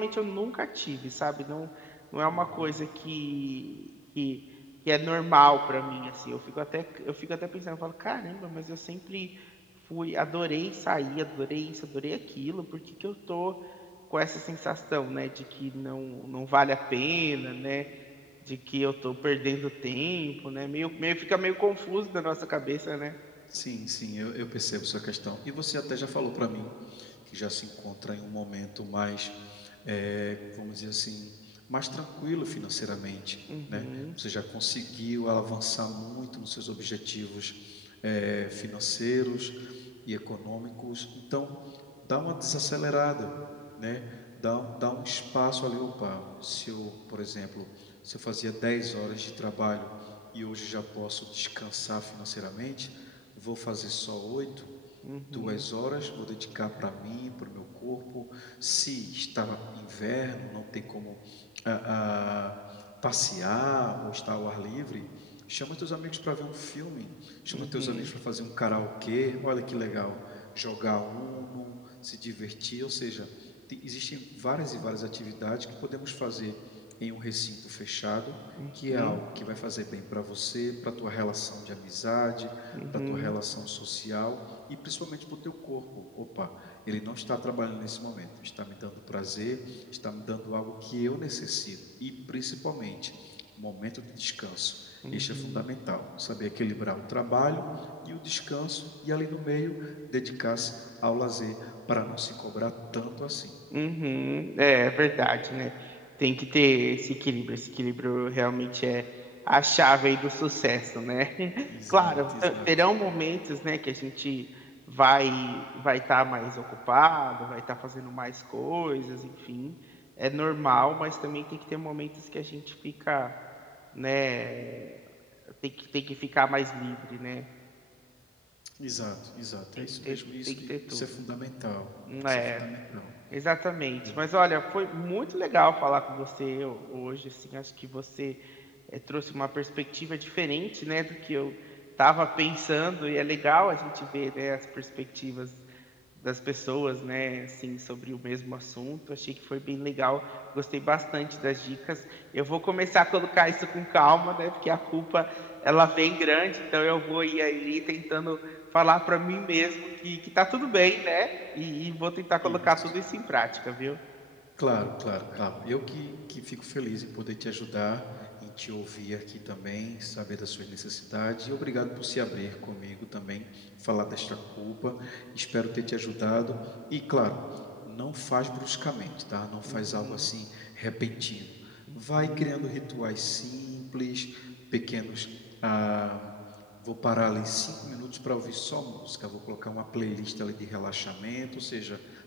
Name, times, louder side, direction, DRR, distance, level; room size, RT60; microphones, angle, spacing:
voice 1, 0.0-3.8 4.2-4.4 4.9-9.4 9.9-13.5 14.1-17.8 18.5-23.1 33.5-34.1 55.0-55.6 67.5-68.1 78.6-79.2 82.8-83.3 95.0-95.6 103.7-109.0 109.5-119.7 120.2-123.3 123.9-125.0 125.6-127.4 129.8-130.2 130.5-131.0 132.1-132.6 133.3-138.6 139.1-141.5 142.0-145.5 146.2-150.2 150.5-159.8 160.0-161.3 161.5-164.0 179.7-180.2 181.9-182.0, right 1 dB, 10° right, 9 dB, 0.7 m, -28 dB
voice 2, 2.2-2.7 23.5-33.4 33.7-41.8 42.1-43.3 43.8-54.7 55.3-76.5 77.0-78.3 78.7-84.4 84.7-103.6 111.7-112.7 128.8-131.9 132.3-133.1 134.0-134.2 162.4-162.6 164.6-177.6 177.9-185.3 185.6-186.4 186.8-192.2, left 2 dB, 60° left, 8 dB, 1.5 m, -34 dB
30.0 x 21.5 x 8.8 m, 2.5 s
head